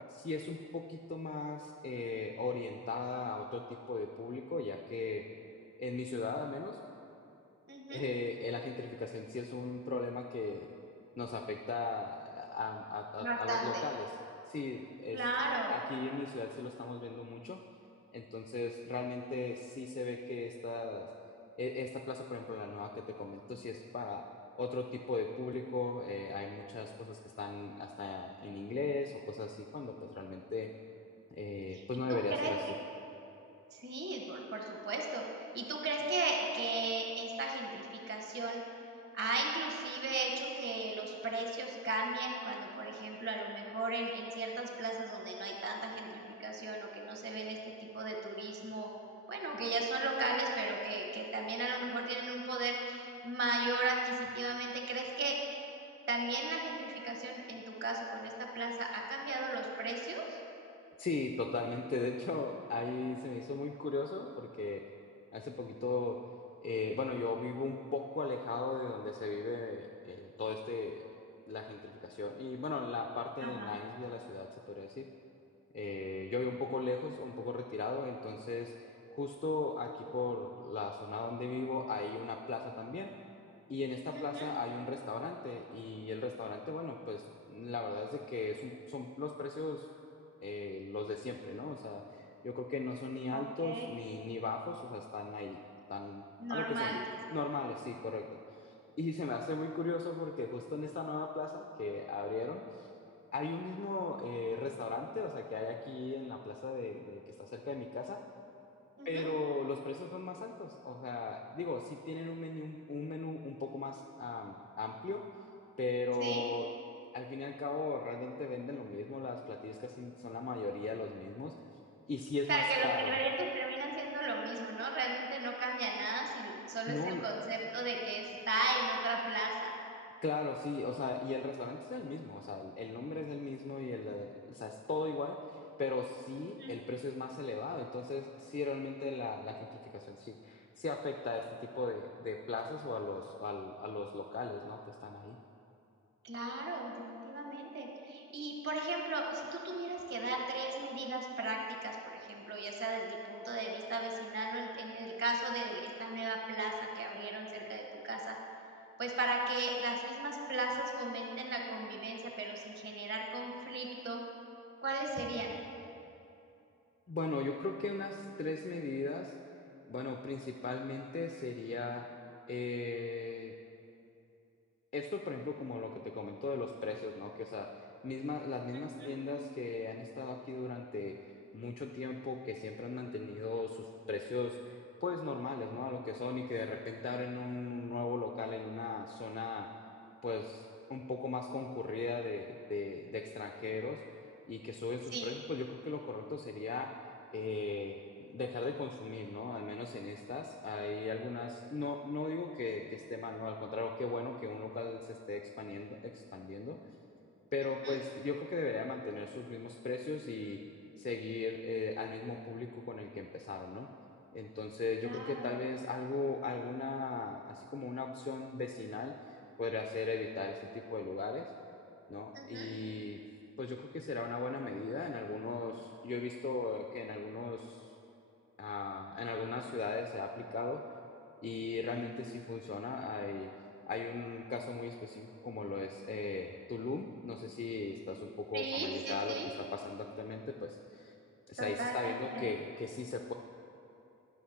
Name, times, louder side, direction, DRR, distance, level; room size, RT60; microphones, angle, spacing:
voice 1, 0.1-5.3 5.8-6.8 7.9-10.7 11.2-14.1 14.5-15.3 15.7-17.6 18.1-21.1 21.6-24.3 24.6-30.7 31.3-32.6 61.0-64.8 65.3-66.2 66.6-71.0 71.5-75.1 75.7-83.1 83.7-89.9 90.4-95.6 95.9-96.2 96.5-97.0 97.3-98.3 98.5-102.9 103.3-108.2 109.1-115.2 115.8-116.7 117.1-121.5 122.1-123.1 126.9-127.2 130.2-145.4 167.1-169.4 169.9-172.1 172.5-173.5 174.9-189.7 190.2-194.0 194.5-196.9 197.3-206.8 207.5-210.6 211.0-213.9 214.3-221.5 222.1-223.2 223.6-227.9 228.6-230.8 231.4-233.5 233.9-241.1 241.5-243.3, left 3 dB, 40° left, 5 dB, 0.3 m, -38 dB
voice 2, 7.7-8.0 13.2-13.8 15.1-15.7 31.7-31.8 32.1-32.5 33.7-35.2 35.5-38.6 39.1-48.9 49.3-55.4 56.1-60.4 73.4-73.7 84.1-84.5 93.3-93.9 96.4-97.0 109.0-109.3 116.2-116.4 122.5-129.7 136.3-136.7 146.2-158.3 159.0-164.2 164.8-165.5 178.7-179.2 195.1-195.3 207.6-208.0 215.0-215.5 222.3-222.7 238.5-239.5 241.6-242.5, right 2 dB, 50° right, 1 dB, 1.0 m, -36 dB
11.5 x 5.8 x 4.3 m, 2.8 s
head